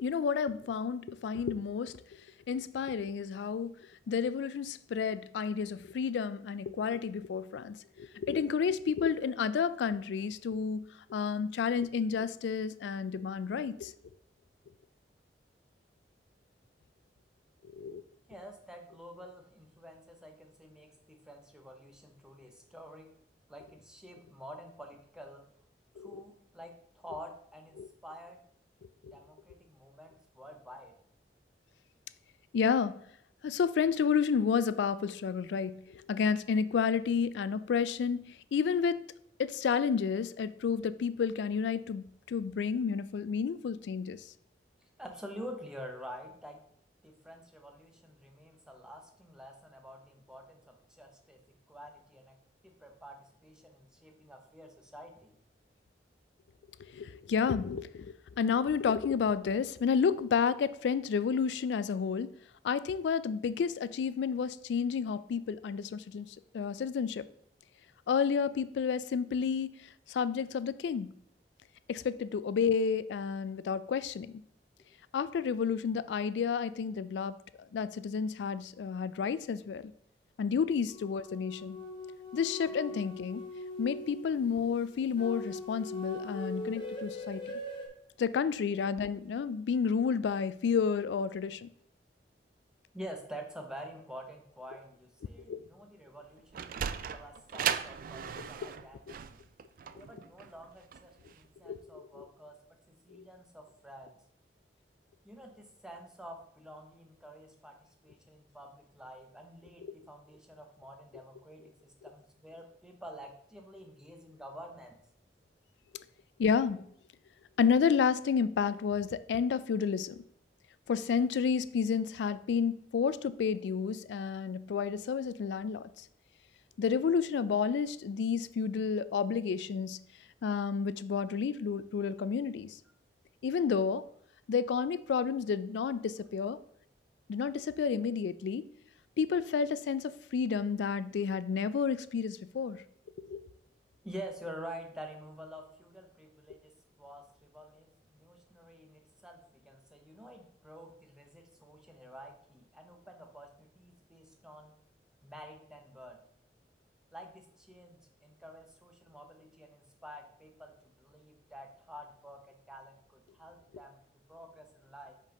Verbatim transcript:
You know what I found find most inspiring is how the revolution spread ideas of freedom and equality before France. It encouraged people in other countries to um, challenge injustice and demand rights. Yes, that global influences, I can say, makes the French Revolution truly historic. Like it shaped modern political through like thought and inspired democratic movements worldwide. Yeah. So French Revolution was a powerful struggle, right? Against inequality and oppression. Even with its challenges, it proved that people can unite to, to bring meaningful, meaningful changes. Absolutely, you're right. Like the French Revolution remains a lasting lesson about the importance of justice, equality, and active participation in shaping a fair society. Yeah. And now when you're talking about this, when I look back at French Revolution as a whole, I think one of the biggest achievement was changing how people understood citizens- uh, citizenship. Earlier, people were simply subjects of the king, expected to obey and without questioning. After revolution, the idea I think developed that citizens had uh, had rights as well and duties towards the nation. This shift in thinking made people more feel more responsible and connected to society, the country, rather than you know, being ruled by fear or tradition. Yes, that's a very important point you said. You know, the revolution gave people a sense of purpose and identity. They were no longer just peasants or workers, but citizens of France. You know, this sense of belonging encouraged participation in public life and laid the foundation of modern democratic systems where people actively engage in governance. Yeah. Another lasting impact was the end of feudalism. For centuries, peasants had been forced to pay dues and provide services to landlords. The revolution abolished these feudal obligations, um, which brought relief to ru- rural communities. Even though the economic problems did not disappear, did not disappear immediately, people felt a sense of freedom that they had never experienced before. Yes, you're right. The removal of feudal privileges was revolutionary in itself, we can say. You know, it broke the rigid social hierarchy and opened opportunities based on merit and birth. Like this change encouraged social mobility and inspired people to believe that hard work and talent could help them to progress in life.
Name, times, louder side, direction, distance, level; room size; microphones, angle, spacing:
voice 1, 0.0-2.0 2.5-3.7 4.1-13.9 17.6-18.0 26.0-26.2 27.8-27.9 29.0-29.2 32.5-33.0 33.4-39.0 39.4-44.2 56.9-62.3 62.6-67.3 68.1-71.1 71.9-74.3 75.1-77.4 77.7-79.9 80.4-81.8 82.3-83.4 83.8-87.6 88.2-91.7 95.5-95.7 98.6-98.7 101.7-102.3 103.1-103.2 109.8-109.9 116.4-116.8 117.6-120.2 120.9-126.1 126.8-130.0 130.4-132.8 133.4-134.0 134.5-136.6 137.3-138.6 139.2-142.8 143.2-143.4, left 6 dB, 80° left, 0.3 m, -31 dB
voice 2, 18.3-23.1 23.5-25.5 25.9-28.4 29.1-31.0 45.0-46.6 47.0-52.4 52.6-55.4 92.9-99.4 99.9-104.2 105.2-115.0 144.0-154.7 155.2-156.2 157.1-164.0 164.3-165.1, equal, 5° right, 0.8 m, -49 dB
sound 1, 80.9-87.9, left 2 dB, 30° left, 1.2 m, -41 dB
Sliding door, 96.2-101.4, right 8 dB, 50° right, 0.3 m, -37 dB
5.2 x 5.2 x 3.7 m
head